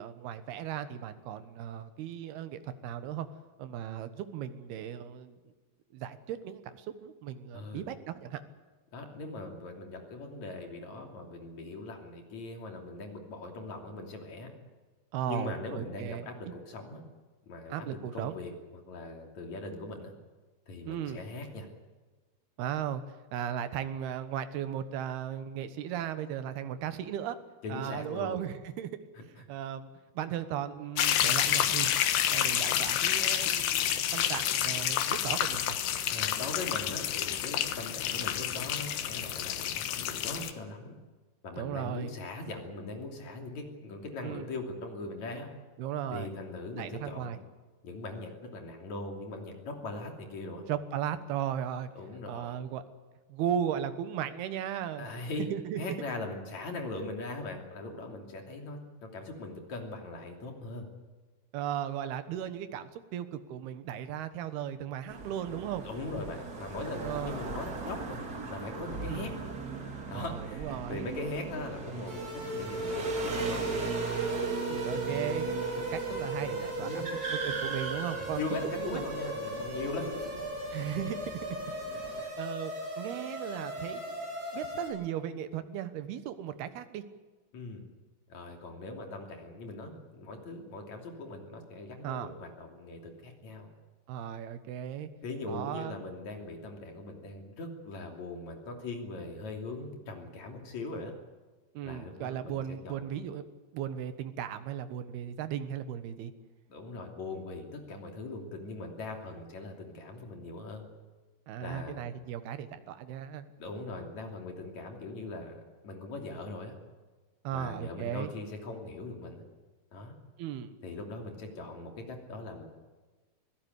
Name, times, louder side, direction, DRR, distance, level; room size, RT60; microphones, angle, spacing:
voice 1, 0.0-3.3 3.6-5.4 5.9-8.4 15.1-16.3 17.7-18.3 20.9-21.3 22.6-23.0 23.3-27.4 27.7-28.9 29.5-29.9 30.1-31.9 32.3-35.8 41.6-42.1 44.2-44.5 45.8-46.3 46.7-47.4 50.7-51.9 52.3-52.8 53.3-55.1 55.5-55.8 61.5-65.8 67.0-67.4 69.1-69.3 70.1-71.1 74.4-75.5 75.9-79.0 80.7-81.2 82.0-87.0 92.0-92.3 94.1-95.1 95.5-96.0 101.7-103.4 103.7-106.3 111.5-113.5 117.4-118.3 120.4-120.8, right 10 dB, 70° right, 11 dB, 3.1 m, -36 dB
voice 2, 7.5-7.8 8.9-14.5 15.3-17.0 17.5-18.5 18.9-20.1 20.7-21.7 27.6-28.4 29.2-29.5 36.1-40.9 41.4-45.5 46.1-47.3 47.8-50.6 52.0-52.6 55.0-55.5 55.8-60.9 65.8-68.2 68.5-69.3 70.1-73.8 76.8-77.1 78.2-80.4 80.9-81.0 82.2-82.3 87.5-87.8 88.3-93.7 95.2-101.1 101.8-103.1 106.7-110.9 111.6-112.0 113.6-116.7 117.5-119.4 119.9-120.1 120.8-122.6, left 2 dB, 45° left, 3 dB, 3.9 m, -40 dB
sound 1, 31.0-40.5, left 11 dB, 75° left, 3.2 m, -29 dB
sound 2, 65.1-82.2, right 4 dB, 35° right, 1.7 m, -40 dB
sound 3, 72.1-84.9, right 2 dB, 55° right, 9.2 m, -36 dB
25.0 x 17.0 x 8.2 m, 1.3 s
omnidirectional pair, 4.9 m